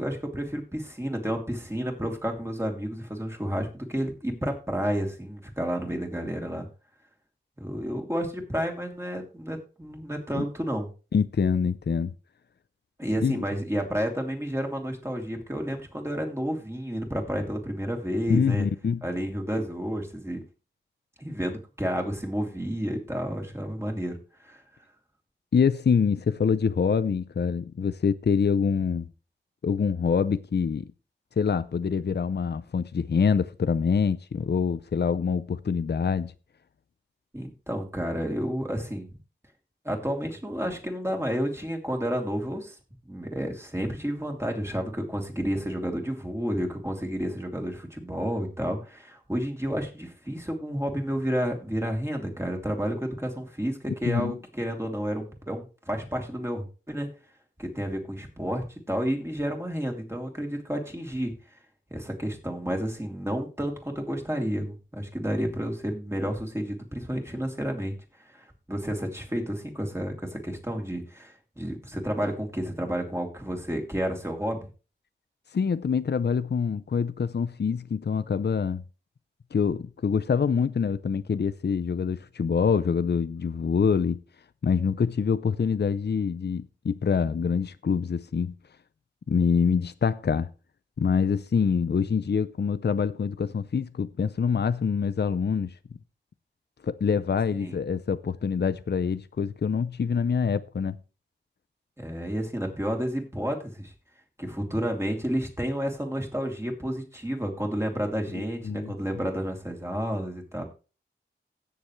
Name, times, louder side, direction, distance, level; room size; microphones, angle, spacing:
voice 1, 0.0-6.7 7.6-10.9 13.0-18.6 19.0-20.4 21.2-24.1 24.4-24.6 37.3-39.1 39.8-42.8 43.1-57.1 57.6-61.3 61.9-67.9 68.3-74.7 97.5-97.7 102.0-103.9 104.4-110.6, equal, 15° right, 3.0 m, -31 dB
voice 2, 11.1-12.1 13.2-13.4 18.3-19.0 25.5-29.1 29.6-30.9 31.4-36.3 54.1-54.3 75.5-78.8 79.5-84.2 84.6-88.5 89.3-90.5 91.0-95.7 96.8-101.0 108.3-108.9, left 6 dB, 60° left, 0.5 m, -25 dB
17.0 x 6.8 x 3.2 m
wide cardioid pair, 75°, 19 cm